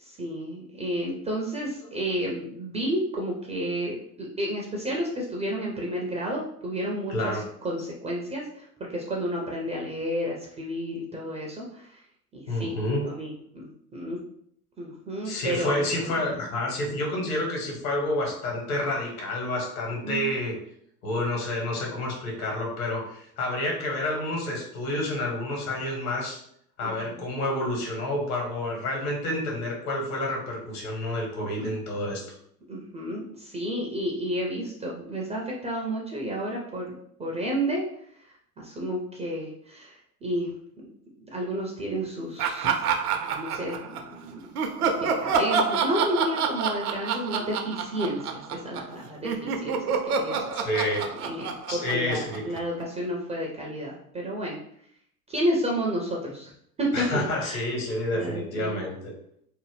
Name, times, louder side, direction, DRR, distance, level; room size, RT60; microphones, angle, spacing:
voice 1, 0.0-12.0 12.3-12.7 13.0-14.2 14.8-16.2 20.0-20.3 26.8-27.2 31.4-31.7 32.7-37.9 38.2-38.3 38.6-40.5 41.2-42.9 43.2-50.4 51.2-54.6 55.3-56.5 56.8-57.6 58.1-58.8, equal, 15° right, -2 dB, 0.3 m, -31 dB
voice 2, 7.1-7.4 12.5-13.0 15.2-20.6 21.0-26.4 26.8-32.2 50.6-51.1 51.7-52.6 56.9-59.1, left 1 dB, 65° left, -1 dB, 1.3 m, -29 dB
Laughter, 42.4-44.1 44.5-48.9 49.2-52.8, right 5 dB, 75° right, 0.6 m, -28 dB
2.7 x 2.1 x 3.3 m, 0.68 s
figure-of-eight pair, 80°, 46 cm